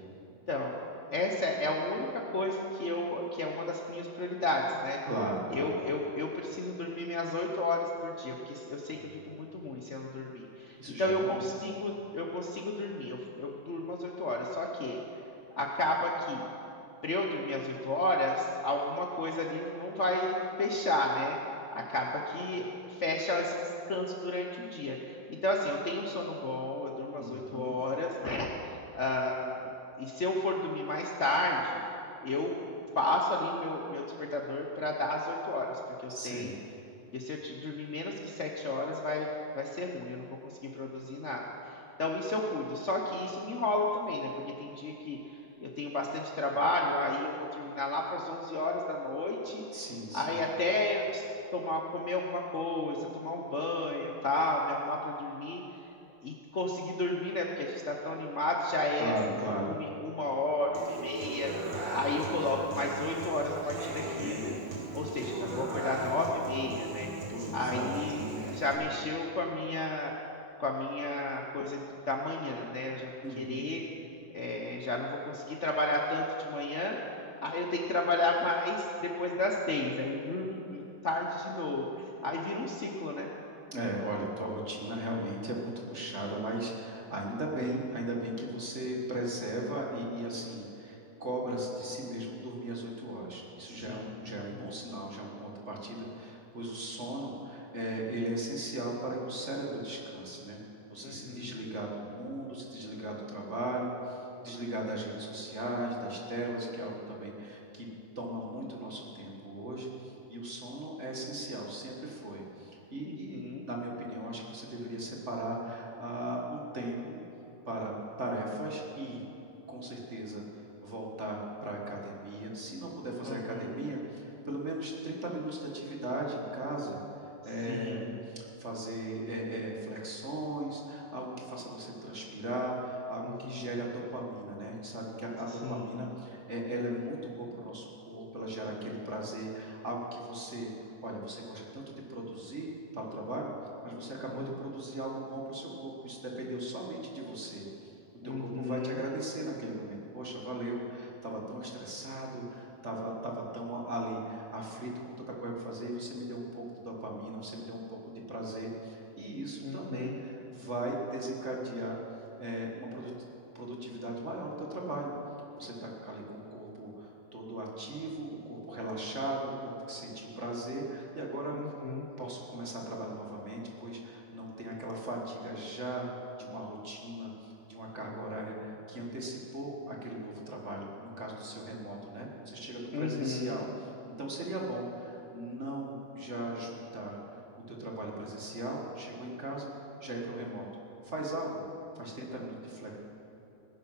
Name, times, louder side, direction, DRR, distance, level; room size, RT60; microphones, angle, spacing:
voice 1, 1.1-5.0 5.5-15.0 15.6-16.5 17.0-21.4 21.7-23.6 23.9-29.7 30.0-31.8 32.2-32.6 32.9-35.7 36.0-36.5 37.1-49.6 50.1-51.2 51.5-55.6 56.2-59.1 59.6-61.5 61.9-64.5 64.9-67.1 67.5-70.1 70.6-73.8 74.3-77.0 77.4-83.3 93.7-94.2 94.5-94.7 101.0-101.6 113.1-113.7 123.2-123.7 127.7-128.2 133.4-133.7 135.6-135.9 148.2-149.0 159.6-160.2 171.5-172.1 182.9-183.6, left 2 dB, 45° left, 0 dB, 1.1 m, -32 dB
voice 2, 5.0-5.7 8.9-9.3 10.8-11.4 27.2-27.7 36.1-36.6 49.7-50.4 59.0-59.8 67.3-67.9 73.2-73.6 83.7-100.6 100.9-107.9 108.2-117.2 117.6-119.2 119.7-140.7 141.0-143.5 143.8-147.9 148.2-162.0 162.4-163.1 163.5-165.1 165.6-171.6 172.2-183.9 184.2-187.4 187.7-189.7 190.0-190.7 191.0-191.6 192.0-193.0, right 1 dB, 35° right, -1 dB, 2.1 m, -38 dB
Human voice / Acoustic guitar, 60.7-68.7, right 1 dB, 85° right, 2.6 m, -37 dB
19.0 x 10.0 x 5.7 m, 2.9 s
omnidirectional pair, 2.1 m